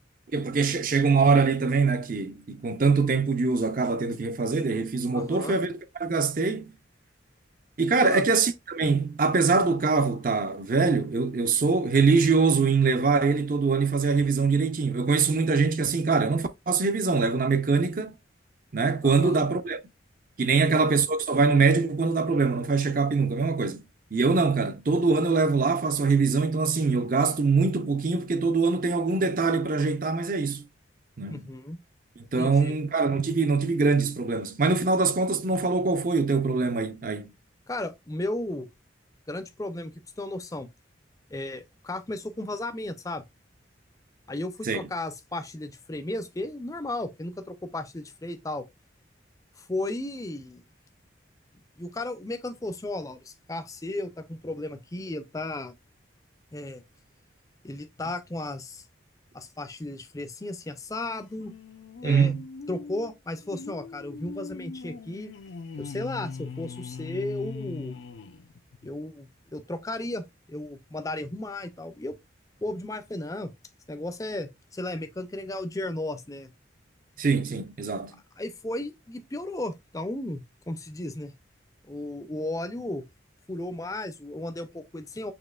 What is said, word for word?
É porque che- chega uma hora ali também, né, que, que com tanto tempo de uso acaba tendo que refazer, daí refiz o motor, foi a Aham, vez que eu mais gastei. E, cara, é que ah, assim também, apesar do carro tá velho, eu, eu sou religioso em levar ele todo ano e fazer a revisão direitinho. Eu conheço muita gente que assim, cara, eu não faço revisão, levo na mecânica, né, quando aham. dá problema. Que nem aquela pessoa que só vai no médico quando dá problema, não faz check-up nunca, a mesma coisa. E eu não, cara, todo ano eu levo lá, faço a revisão, então assim, eu gasto muito pouquinho, porque todo ano tem algum detalhe para ajeitar, mas é isso, né? Uhum. Entendi. Então, cara, não tive, não tive grandes problemas. Mas no final das contas, tu não falou qual foi o teu problema aí. aí. Cara, o meu grande problema, que pra você ter uma noção, é, o carro começou com vazamento, sabe? Aí eu fui Sei. trocar as pastilhas de freio mesmo, que é normal, quem nunca trocou pastilha de freio e tal. Foi. E o cara, o mecânico falou assim: ó, Laura, esse carro seu tá com um problema aqui, ele tá. é, ele tá com as, as pastilhas de freio assim, assim, assado. É, Uhum. trocou, mas falou assim: ó, cara, eu vi um vazamentinho aqui. Eu sei lá, se eu fosse o seu, eu, eu trocaria, eu mandaria arrumar e tal. E eu, povo demais, falei: não, esse negócio é, sei lá, é mecânico querendo ganhar o dinheiro nosso, né? Sim, sim, exato. Aí foi e piorou. Então, como se diz, né? O, o óleo furou mais, eu andei um pouco com ele sem óleo.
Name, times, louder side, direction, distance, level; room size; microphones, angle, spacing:
voice 1, 0.3-6.7 7.8-18.2 18.7-19.8 20.4-23.8 24.1-30.7 31.2-31.4 32.3-37.3 44.6-44.8 62.0-62.4 77.2-78.2, right 4 dB, 45° right, 0.5 m, -23 dB
voice 2, 5.1-5.6 8.0-8.3 19.0-19.5 20.5-20.8 31.3-31.8 32.4-32.7 37.7-38.7 39.3-40.7 41.3-43.2 44.3-48.6 49.6-50.6 51.8-55.7 56.5-56.8 57.6-58.8 59.3-61.5 62.0-62.3 62.7-65.3 65.8-67.9 68.8-72.2 72.6-73.5 73.9-76.5 78.4-81.3 81.9-83.0 83.5-85.3, left 2 dB, 15° left, 0.5 m, -34 dB
Weird animal zombie creature weird weak moaning, 61.3-68.9, left 4 dB, 75° left, 0.5 m, -40 dB
6.1 x 2.9 x 2.3 m
head